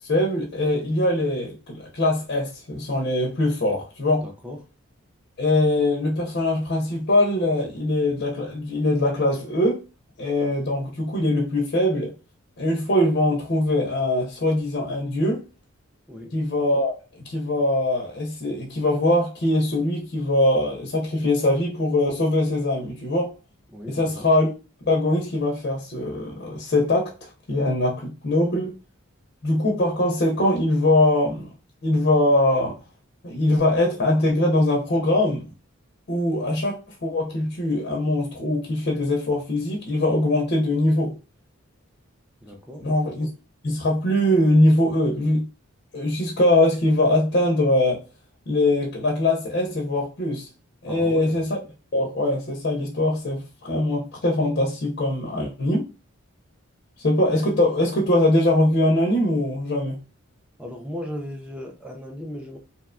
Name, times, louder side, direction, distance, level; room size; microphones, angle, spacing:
voice 1, 0.1-4.2 5.4-9.8 10.2-12.1 12.6-15.4 16.3-23.3 23.9-24.5 24.8-28.7 29.4-31.5 31.8-32.8 33.2-35.5 36.1-41.2 42.8-43.3 43.6-45.5 45.9-48.0 48.5-50.5 50.8-51.6 51.9-55.9 57.0-59.9, left 1 dB, 50° left, 0.5 m, -22 dB
voice 2, 4.2-4.6 16.1-16.3 23.7-24.3 42.4-42.9 50.9-51.4 60.6-62.6, left 1 dB, 5° right, 0.4 m, -36 dB
2.6 x 2.1 x 2.4 m
head